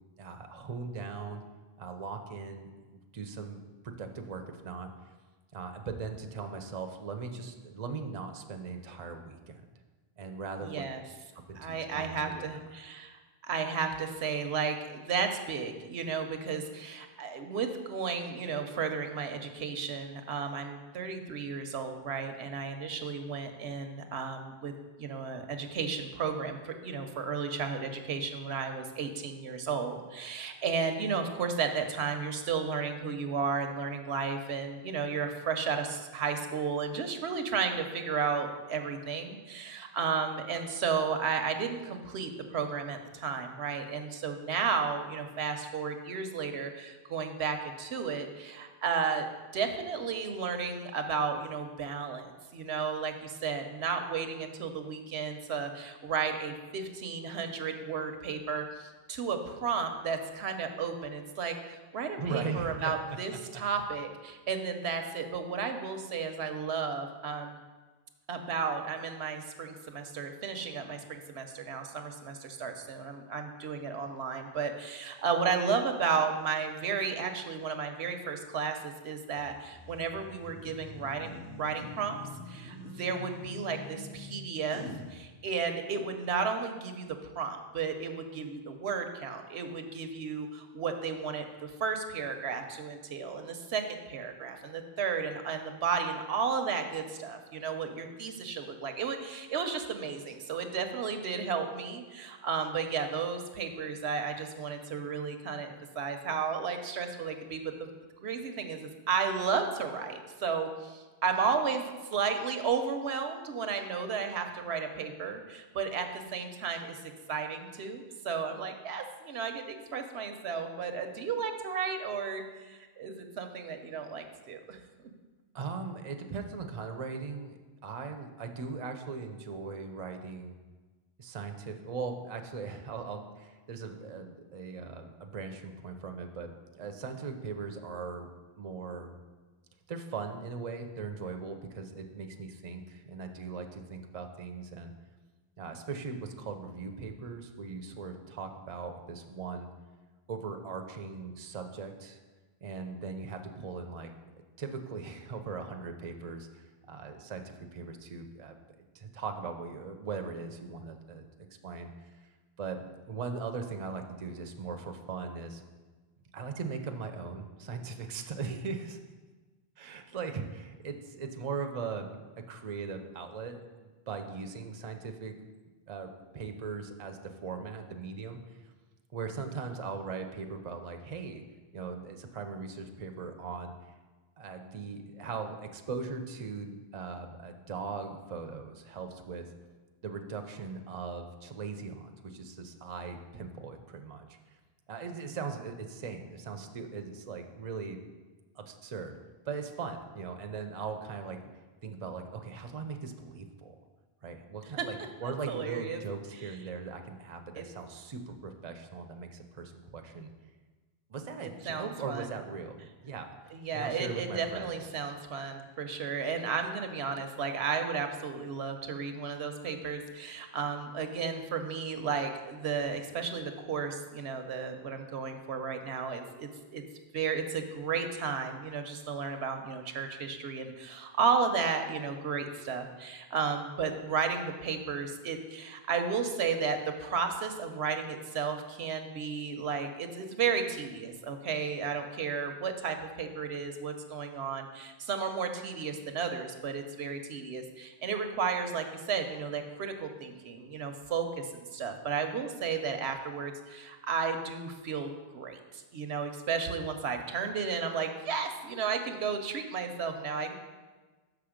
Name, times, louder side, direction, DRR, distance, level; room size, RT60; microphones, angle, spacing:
voice 1, 0.2-1.4 1.8-3.6 3.8-4.9 5.5-9.6 10.2-10.8 11.5-12.6 62.2-63.2 63.5-63.6 125.5-130.6 131.2-138.3 138.6-139.2 139.9-144.9 145.6-149.7 150.3-152.2 152.6-154.1 154.6-158.6 158.9-162.1 162.6-165.6 166.3-169.0 169.8-175.3 175.9-178.4 179.1-181.4 181.7-183.7 184.4-189.5 190.0-194.3 194.9-198.0 198.5-199.2 199.5-201.5 201.8-203.8 204.2-210.3 211.1-214.8, right 5 dB, 40° right, 6 dB, 0.6 m, -39 dB
voice 2, 10.6-11.0 11.6-24.7 25.0-49.3 49.5-67.6 68.3-82.2 82.5-84.8 85.1-107.9 108.2-124.8 204.8-204.9 205.2-206.0 207.5-207.6 211.4-212.3 213.5-226.8 227.1-260.5, right 6 dB, 85° right, 6 dB, 1.0 m, -33 dB
sound 1, 79.3-85.2, left 3 dB, 55° left, 1.2 m, -45 dB
6.4 x 5.9 x 5.0 m, 1.3 s
omnidirectional pair, 1.1 m